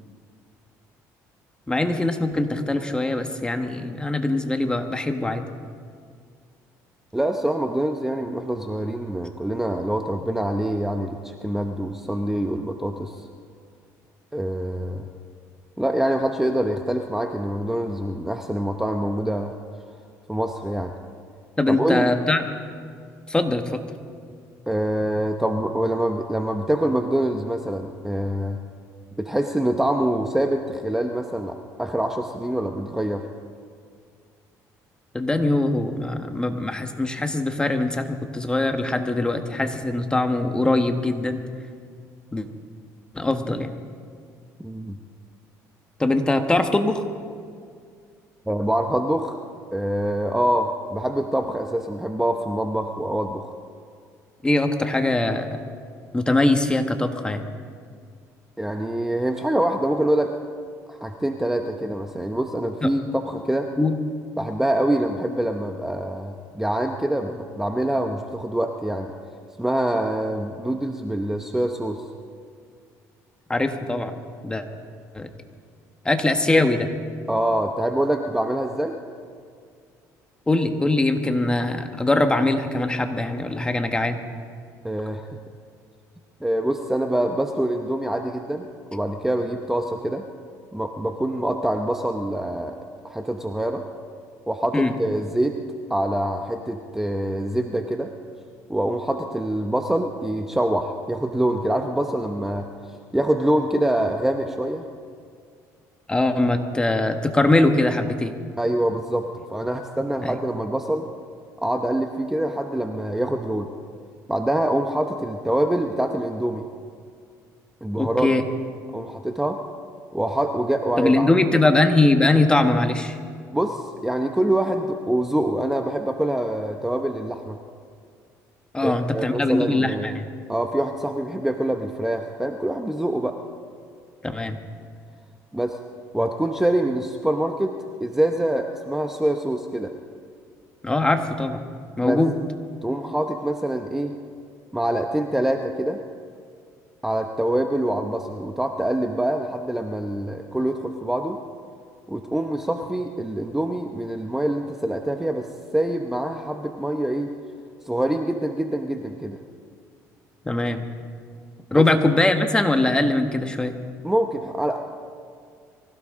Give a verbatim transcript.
مع ان في ناس ممكن تختلف شويه، بس يعني انا بالنسبه لي ب- بحبه عادي. لا الصراحة ماكدونالدز يعني من واحنا صغيرين كلنا اللي هو اتربينا عليه، يعني التشيكن ماجد والساندي والبطاطس. آه لا يعني محدش يقدر يختلف معاك ان ماكدونالدز من احسن المطاعم الموجودة في مصر يعني. طب طب انت قول لي، بتاع، اتفضل اتفضل. آه طب ولما ب... لما بتاكل ماكدونالدز مثلا، آه بتحس ان طعمه ثابت خلال مثلا اخر عشر سنين ولا بيتغير؟ صدقني هو هو ما ما- ما حس مش حاسس بفرق من ساعه ما كنت صغير لحد دلوقتي، حاسس ان طعمه قريب جدا، افضل يعني. مم. طب انت بتعرف تطبخ؟ آه بعرف اطبخ. اه آه، بحب الطبخ اساسا، بحب اقف في المطبخ واطبخ. ايه اكتر حاجه متميز فيها كطبخه يعني؟ يعني هي مش حاجة واحدة، ممكن اقول لك حاجتين ثلاثة كده مثلا. يعني بص انا في طبخة كده قول. بحبها قوي، لما بحب لما ابقى جعان كده ب- بعملها ومش بتاخد وقت يعني. اسمها نودلز بالصويا صوص. عارفها طبعا، ده اكل اسيوي ده. اه تحب اقول لك بعملها ازاي؟ قول لي قول لي، يمكن آه، اجرب اعملها كمان حبه يعني، ولا حاجه، انا جعان. آه، آه، بص انا ب- بسلق الاندومي عادي جدا، وبعد كده بجيب طاسه كده، م- بكون مقطع البصل آه، حتت صغيره، وحاطط آه، امم. زيت على حته آه، زبده كده، واقوم حاطط البصل يتشوح ياخد لون كده. عارف البصل لما ياخد لون كده غامق شويه؟ اه، ما ت- تكرمله كده حبتين. ايوه بالظبط. فانا هستنى لحد ايوه. لما البصل اقعد اقلب فيه كده لحد لما ياخد لون. بعدها اقوم حاطط التوابل بتاعت الاندومي، البهارات دي، اوكي. اقوم حاططها وحط وجا... طب الاندومي بتبقى بانهي بانهي طعم، معلش؟ بص يعني كل واحد وذوقه، انا بحب اكلها توابل اللحمه. اه، انت آه، بتعملها باندومي مثلا اللحمه يعني. اه آه، في واحد صاحبي بيحب ياكلها بالفراخ، فاهم؟ كل واحد بذوقه بقى. تمام. بس وهتكون شاري من السوبر ماركت ازازه اسمها صويا صوص كده. اه، عارفه طبعا، بس موجود. تقوم حاطط مثلا ايه، معلقتين ثلاثه كده على التوابل وعلى البصل، وتقعد تقلب بقى لحد لما ال- كله يدخل في بعضه، وتقوم مصفي الاندومي من الميه اللي انت سلقتها فيها، بس سايب معاها حبه ميه ايه، صغيرين جدا جدا جدا كده. تمام. بس ربع كوبايه مثلا ولا اقل من كده شويه؟ ممكن على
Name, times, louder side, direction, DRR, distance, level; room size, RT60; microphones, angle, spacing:
voice 1, 1.7-5.4 21.6-22.5 23.3-23.8 35.1-41.4 42.3-42.5 43.1-43.8 46.0-47.0 54.4-55.6 56.1-57.5 62.8-62.9 63.8-64.0 73.5-74.1 74.4-74.6 75.1-75.3 76.0-76.9 80.5-84.2 94.7-94.9 106.1-108.3 110.2-110.3 118.0-118.4 121.0-123.2 128.7-130.3 134.2-134.6 140.8-141.7 142.0-142.3 160.4-160.8 161.7-163.7, left 2 dB, 15° left, 6 dB, 1.3 m, -22 dB
voice 2, 7.1-13.3 14.3-15.0 15.8-19.5 20.3-20.9 21.7-22.1 24.7-28.6 29.2-33.2 44.6-45.0 48.5-49.4 49.7-53.6 58.6-60.3 60.9-63.7 64.4-69.1 69.6-72.0 77.3-78.9 84.8-85.3 86.4-90.2 90.7-92.8 93.0-93.8 94.5-95.5 95.9-98.1 98.7-102.6 103.1-104.8 108.6-111.1 111.6-113.7 114.3-116.6 117.8-118.3 118.9-119.6 120.1-121.3 123.5-127.6 128.8-130.1 130.5-133.3 135.5-135.8 136.1-137.7 138.0-139.9 142.0-142.2 142.8-144.1 144.7-146.0 147.0-151.4 152.1-155.5 155.7-157.3 157.9-159.4 161.7-161.9 164.0-164.8, right 1 dB, 5° right, 4 dB, 0.8 m, -25 dB
24.0 x 16.0 x 3.7 m, 2.2 s
cardioid pair, 105°, 7 cm